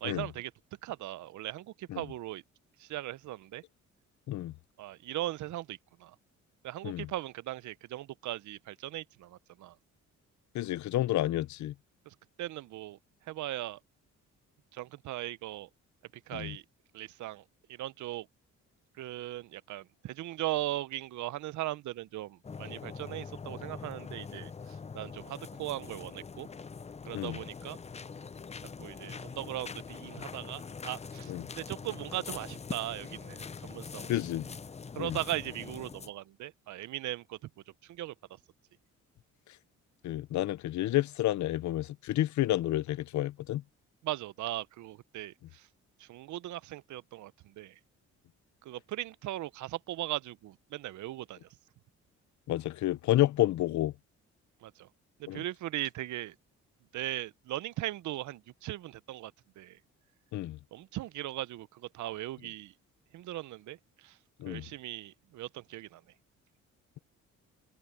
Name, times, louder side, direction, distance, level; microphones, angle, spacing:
voice 1, 0.0-0.5 0.8-2.4 2.8-3.6 4.8-6.2 6.6-9.8 12.1-13.0 13.2-13.8 14.7-15.7 16.3-16.6 16.9-18.3 19.0-26.5 27.1-27.8 28.8-34.2 34.9-37.5 37.8-38.4 44.0-45.7 46.0-47.8 48.6-51.5 54.6-54.9 55.2-56.3 56.9-59.8 60.7-62.7 63.1-64.2 64.5-66.0, right 15 dB, 75° right, 0.7 m, -39 dB
voice 2, 10.5-11.7 16.3-16.6 27.1-27.4 31.3-31.5 34.1-34.5 35.0-35.2 40.0-43.6 52.5-53.9 55.3-55.4 60.3-60.6 64.4-64.6, left 14 dB, 70° left, 0.7 m, -30 dB
sound 1, 22.4-36.1, left 5 dB, 20° left, 0.6 m, -43 dB
cardioid pair, 90°, 30 cm